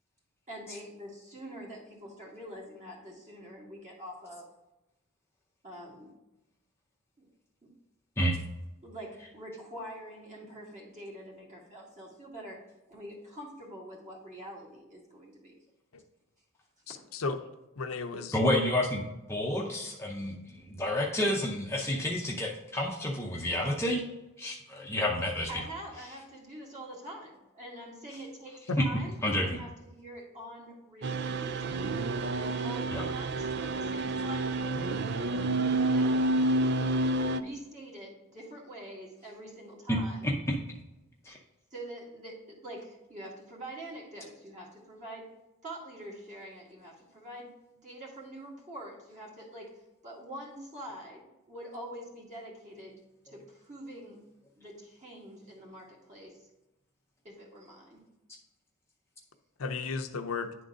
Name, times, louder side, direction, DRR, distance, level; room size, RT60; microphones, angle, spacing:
voice 1, 0.5-4.5 5.6-6.1 7.2-7.3 7.6-7.7 8.8-12.6 12.9-15.5 25.2-31.5 32.3-35.3 35.7-36.2 37.3-40.3 41.7-45.3 45.6-49.7 50.0-53.0 53.2-54.2 54.6-56.4 57.2-58.0, right 1 dB, 35° right, -3 dB, 2.1 m, -45 dB
voice 2, 16.9-17.4 17.8-18.4 28.7-28.8 59.6-60.5, left 4 dB, 80° left, 6 dB, 0.7 m, -34 dB
voice 3, 18.3-19.0 19.3-24.0 24.4-25.5 28.8-28.9 29.2-29.6 32.9-33.1 39.9-40.6 41.2-41.4, left 1 dB, 10° left, -1 dB, 0.6 m, -29 dB
sound-landscapers mowing motors buzzing, 31.0-37.4, right 2 dB, 50° right, 0.4 m, -29 dB
10.0 x 3.8 x 3.7 m, 0.98 s
head